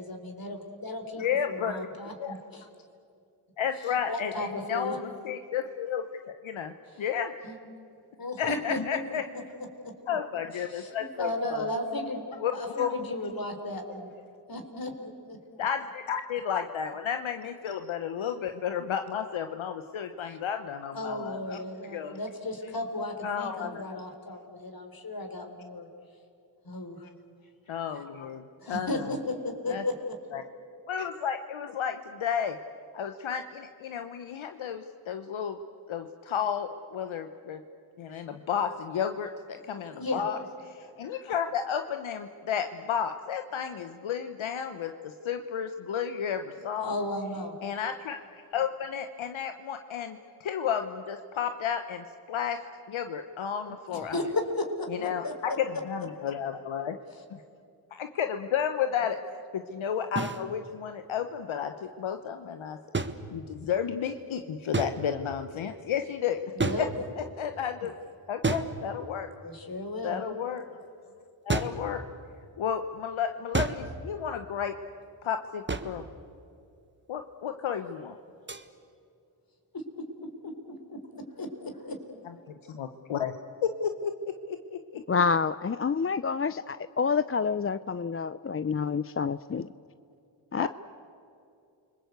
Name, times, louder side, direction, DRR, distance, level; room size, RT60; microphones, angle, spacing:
voice 1, 0.0-2.6 4.1-5.0 7.4-7.6 8.2-8.8 9.8-9.9 10.5-12.2 12.5-14.1 14.5-15.4 20.2-20.4 20.9-25.9 26.6-27.0 28.6-30.0 39.7-40.2 46.8-47.5 53.9-54.9 55.2-55.3 66.5-66.9 69.4-70.2 79.7-79.8 80.4-81.0 81.4-82.0, left 2 dB, 45° left, 5 dB, 4.5 m, -35 dB
voice 2, 1.2-1.9 2.2-2.3 3.6-7.3 8.4-9.2 10.1-11.7 12.4-12.5 12.8-12.9 15.6-21.6 21.9-22.2 23.2-24.0 27.7-29.1 29.7-29.8 30.3-30.4 30.9-32.6 32.9-35.6 35.9-37.6 38.0-40.4 40.7-46.9 47.6-48.2 48.5-52.6 52.9-54.2 54.9-57.0 57.3-57.4 57.9-59.2 59.5-62.8 63.3-66.9 67.2-68.0 68.3-69.3 70.0-70.6 71.5-72.0 72.6-74.7 75.2-76.0 77.1-78.2 82.5-83.3 83.6-85.0 90.6-90.7, left 8 dB, 70° left, 8 dB, 1.2 m, -32 dB
sound 1, 60.2-60.4 62.9-63.8 64.7-65.3 66.6-67.4 68.4-69.3 71.5-71.9 73.5-74.1 75.7-76.1 78.5-78.7, right 3 dB, 20° right, 1.7 m, -31 dB
voice 3, 85.1-89.7 90.5-90.7, left 5 dB, 25° left, 15 dB, 0.6 m, -28 dB
29.5 x 21.0 x 8.2 m, 2.6 s
supercardioid pair, 50°, 49 cm